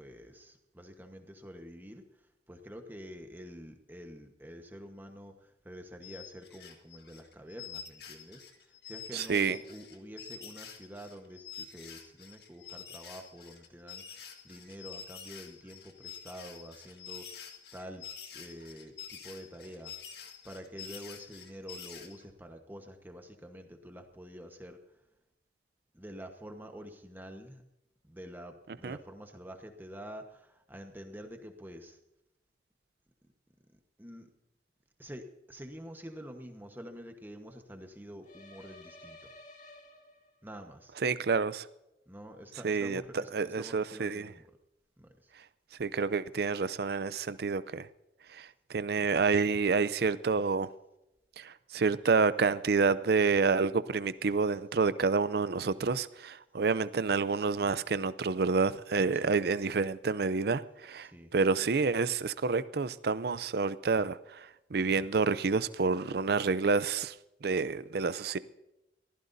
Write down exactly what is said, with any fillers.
pues básicamente sobrevivir, pues creo que el, el, el ser humano regresaría a ser como, como el de las cavernas, ¿me entiendes? Si es que no Sí, hu- hubiese una ciudad donde si se, si tienes que buscar trabajo, donde te dan dinero a cambio del tiempo prestado haciendo tal eh, tipo de tarea, para que luego ese dinero lo uses para cosas que básicamente tú las has podido hacer de la forma original, de la, de la ujú, forma salvaje, te da a entender de que pues mm, se- seguimos siendo lo mismo, solamente que hemos establecido un orden distinto, nada más, sí, claro. s- ¿no? Está- Sí, estamos, yo ta- est- e- estamos eso repitiendo lo sí, mismo, no es. sí, creo que tienes razón en ese sentido que tiene, hay, hay cierto, cierta cantidad de algo primitivo dentro de cada uno de nosotros. Obviamente en algunos más que en otros, ¿verdad? Eh, hay en diferente medida. Sí, Pero sí, es, es correcto. Estamos ahorita viviendo regidos por unas reglas de, de la sociedad.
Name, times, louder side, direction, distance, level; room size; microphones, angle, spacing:
voice 1, 0.0-2.0 2.5-8.5 8.8-17.4 17.7-18.0 18.3-19.9 20.4-24.8 25.9-27.6 28.1-32.0 34.0-34.3 35.0-39.2 40.4-40.9 42.1-44.6 45.0-45.1 59.1-59.4 61.0-61.3, equal, 10° right, 1.2 m, -47 dB
sound 1, 6.0-22.2, left 7 dB, 65° left, 2.0 m, -47 dB
voice 2, 9.1-9.6 28.8-29.0 41.0-41.7 42.6-43.0 43.3-44.3 45.8-47.9 48.3-50.7 51.4-67.1 67.4-68.4, right 4 dB, 60° right, 0.5 m, -29 dB
sound 2, 38.2-40.6, left 1 dB, 45° left, 2.4 m, -53 dB
23.5 x 15.0 x 2.7 m
head